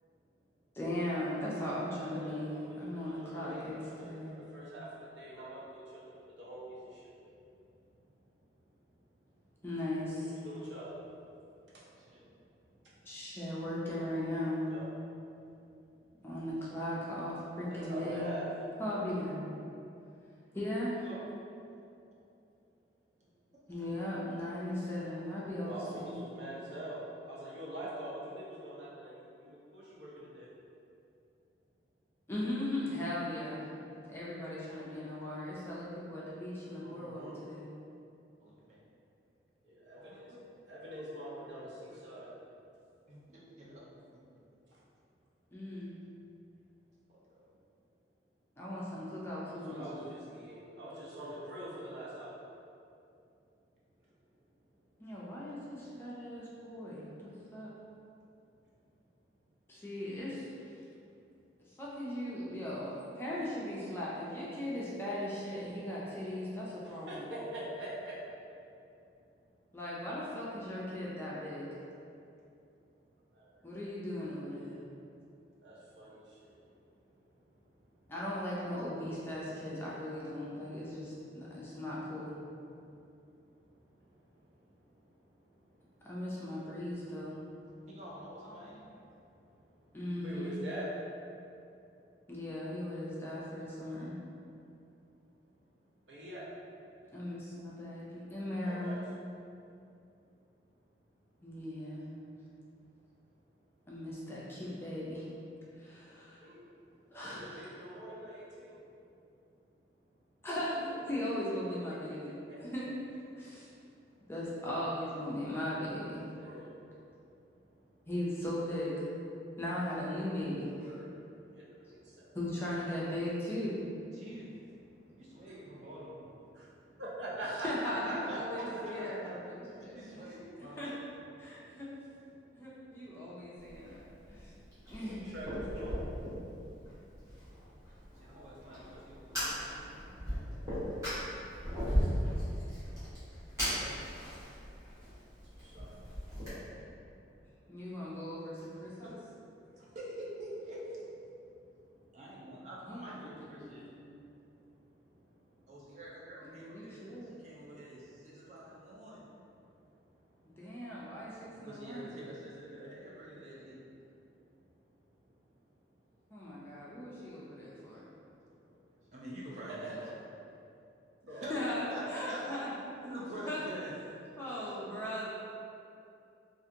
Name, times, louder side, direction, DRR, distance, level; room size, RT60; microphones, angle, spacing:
voice 1, 0.7-4.3 9.6-10.4 13.0-14.7 16.2-18.3 18.8-19.5 20.5-21.1 23.7-26.2 32.3-33.7 34.1-37.7 45.5-46.0 48.6-49.8 55.0-57.7 59.7-60.5 61.7-67.3 69.7-71.7 73.6-74.8 78.1-82.4 86.0-87.4 89.9-90.6 92.3-94.2 97.1-99.0 101.4-102.1 103.9-105.3 105.8-106.4 107.1-107.7 110.4-112.3 112.6-112.9 113.4-113.7 114.3-116.3 118.1-119.0 119.6-120.7 122.3-123.8 127.6-130.0 130.8-130.9 131.4-131.9 132.5-134.0 134.3-134.5 134.9-135.2 147.7-149.2 152.9-154.2 156.4-157.3 160.6-162.2 166.3-168.1 171.5-172.7 173.5-173.6 174.4-175.3, left 1 dB, 15° left, -7 dB, 0.4 m, -38 dB
voice 2, 2.1-2.7 3.0-3.7 4.0-4.1 4.5-7.2 10.0-11.1 11.4-12.3 12.7-13.1 14.4-14.9 17.7-18.5 20.5-20.7 21.0-21.2 25.7-30.5 36.8-37.3 39.6-40.3 40.7-42.3 44.7-44.8 49.7-52.4 66.8-68.1 73.3-73.5 75.6-76.9 77.4-77.7 80.4-80.5 83.3-86.1 87.8-87.9 89.2-90.0 90.2-90.9 96.1-96.4 98.6-99.0 106.4-106.6 107.2-108.7 111.7-111.8 112.5-112.6 113.4-113.8 114.2-114.3 116.0-116.1 116.4-116.9 117.7-118.0 120.8-122.4 124.9-125.5 126.5-128.2 129.6-129.8 131.5-131.8 132.3-139.3 139.8-140.8 141.3-143.8 144.6-147.9 149.7-150.0 151.6-152.2 154.3-155.7 157.0-157.7 159.8-160.0 160.3-160.8 169.7-169.9 171.3-172.2 174.5-174.9, right 1 dB, 80° right, -7 dB, 0.7 m, -46 dB
voice 3, 25.6-26.2 38.4-38.8 40.0-40.4 43.1-43.8 47.1-47.5 49.7-50.1 87.9-88.8 89.1-89.2 124.1-124.5 125.1-126.3 128.3-128.4 129.9-131.0 138.1-139.9 143.6-144.0 149.0-149.3 149.7-151.0 152.1-153.8 155.7-159.3 161.6-163.8 168.5-170.0 171.4-171.6 171.9-172.6 173.0-173.9, right 1 dB, 40° right, -6 dB, 0.5 m, -47 dB
Fire, 133.6-146.5, equal, 20° right, 1.0 m, -38 dB
2.7 x 2.5 x 2.6 m, 2.6 s
head